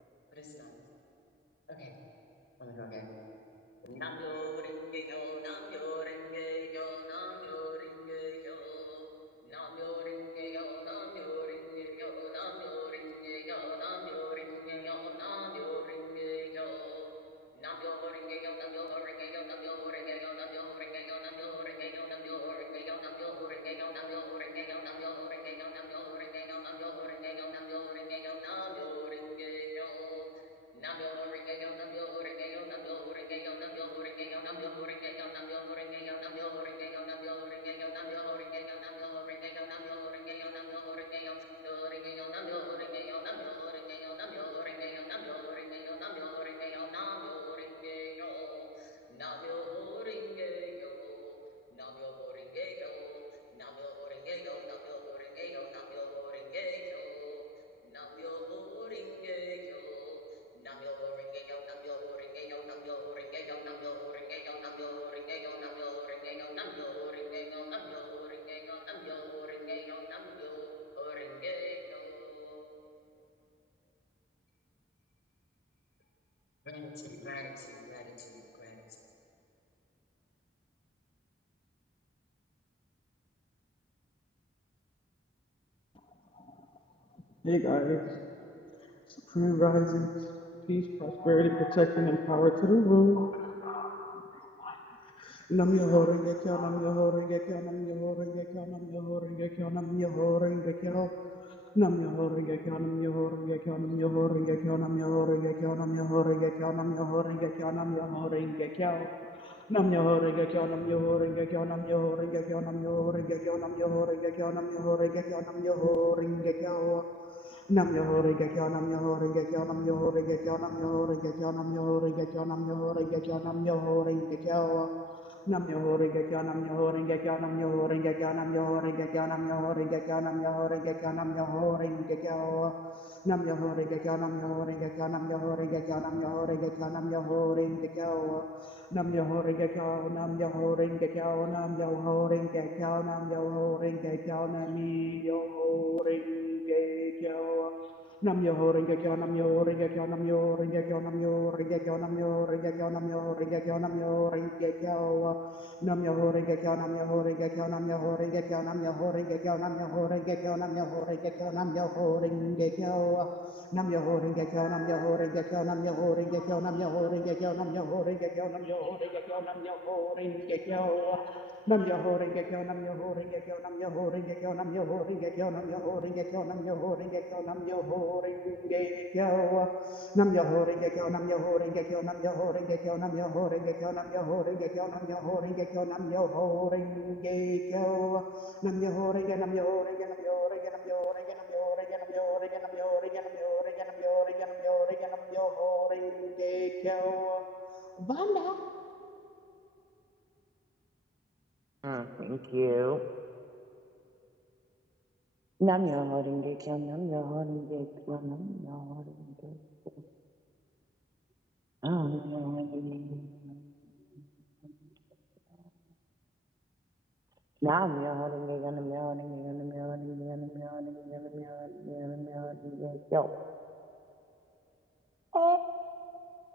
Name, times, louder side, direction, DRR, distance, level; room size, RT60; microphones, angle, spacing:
voice 1, 0.3-0.8 1.7-2.0 2.6-3.1 3.8-9.1 9.4-17.1 17.5-30.5 30.7-51.4 51.7-53.2 53.5-57.5 57.8-60.2 60.5-72.7 76.6-78.8, left 1 dB, 65° left, 4 dB, 4.4 m, -41 dB
voice 2, 87.4-88.2 89.3-90.3 90.7-101.1 101.4-117.0 117.3-124.9 125.2-147.7 148.2-197.4 198.0-198.6, left 1 dB, 30° left, 4 dB, 1.0 m, -30 dB
voice 3, 201.8-203.0 205.6-209.6 211.8-213.6 214.6-214.7 217.6-223.3 225.3-225.6, right 1 dB, 20° right, 10 dB, 0.7 m, -33 dB
28.5 x 20.0 x 9.5 m, 2.9 s
head